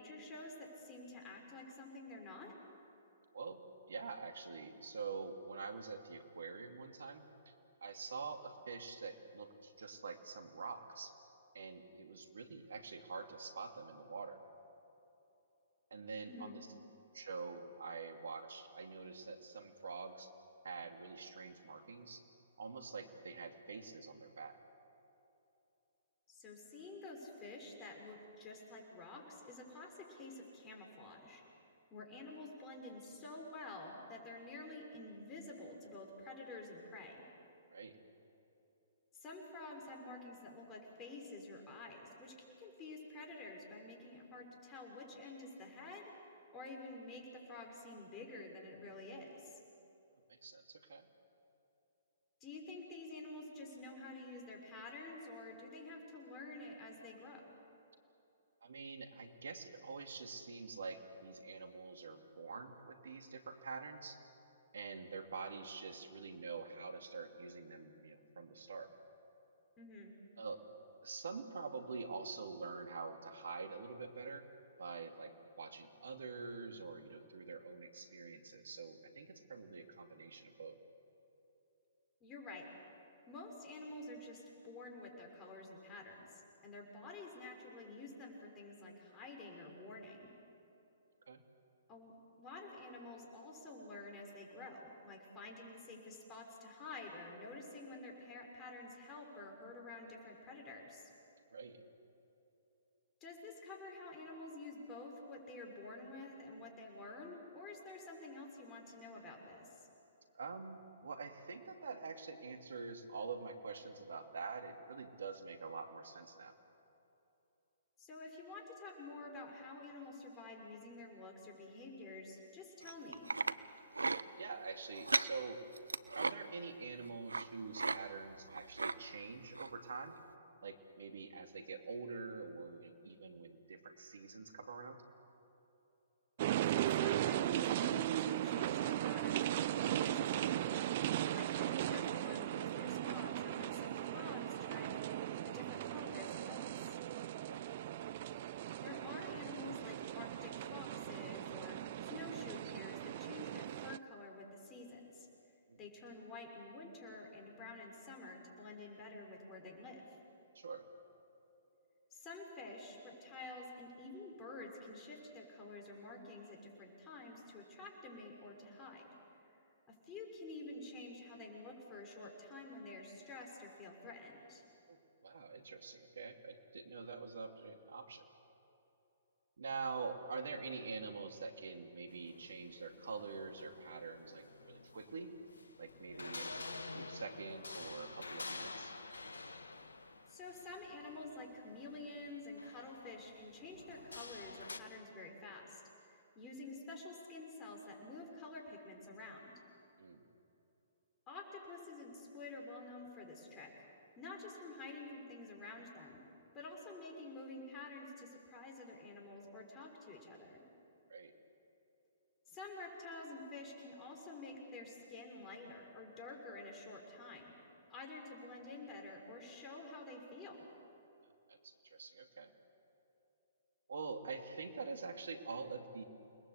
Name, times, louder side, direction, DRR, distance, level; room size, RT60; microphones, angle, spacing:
voice 1, 0.0-2.5 16.2-16.6 26.3-31.4 31.9-37.2 39.2-46.1 46.5-49.6 52.4-57.5 69.8-70.1 82.2-82.7 83.3-90.3 91.9-101.1 103.2-109.9 118.0-123.3 136.7-140.8 141.3-147.0 148.8-155.3 155.8-160.0 162.1-169.0 169.4-169.5 169.9-174.6 190.3-199.5 201.3-203.9 204.2-206.2 206.5-210.6 212.5-217.5 217.9-220.7, left 2 dB, 25° left, 0 dB, 6.2 m, -50 dB
voice 2, 3.9-7.2 7.8-11.1 11.5-14.4 15.9-16.6 17.1-20.3 20.6-22.2 22.6-24.6 37.7-38.0 50.3-51.1 58.6-64.2 64.7-68.9 70.4-70.7 71.0-74.4 74.8-75.3 75.6-80.8 91.3-91.4 101.5-101.8 110.3-116.5 124.1-125.6 126.2-130.2 130.6-135.0 147.5-147.6 155.7-155.8 160.5-160.8 174.9-175.0 175.2-178.2 179.6-185.3 185.8-189.0 200.0-200.2 211.1-211.3 221.5-222.5 223.9-226.0, right 4 dB, 75° right, 6 dB, 2.5 m, -46 dB
rock friction, 122.8-123.6 123.9-124.2 124.9-125.3 125.8-126.3 127.3-127.5 127.7-128.0 128.3-129.0 129.6-129.7 130.2-130.3, right 3 dB, 90° right, 0.7 m, -35 dB
sound 1, 136.4-154.0, right 12 dB, 50° right, 0.6 m, -37 dB
sound 2, 182.1-194.8, left 3 dB, 85° left, 1.5 m, -50 dB
29.0 x 20.5 x 8.3 m, 2.8 s
hypercardioid pair, 125°, 0 cm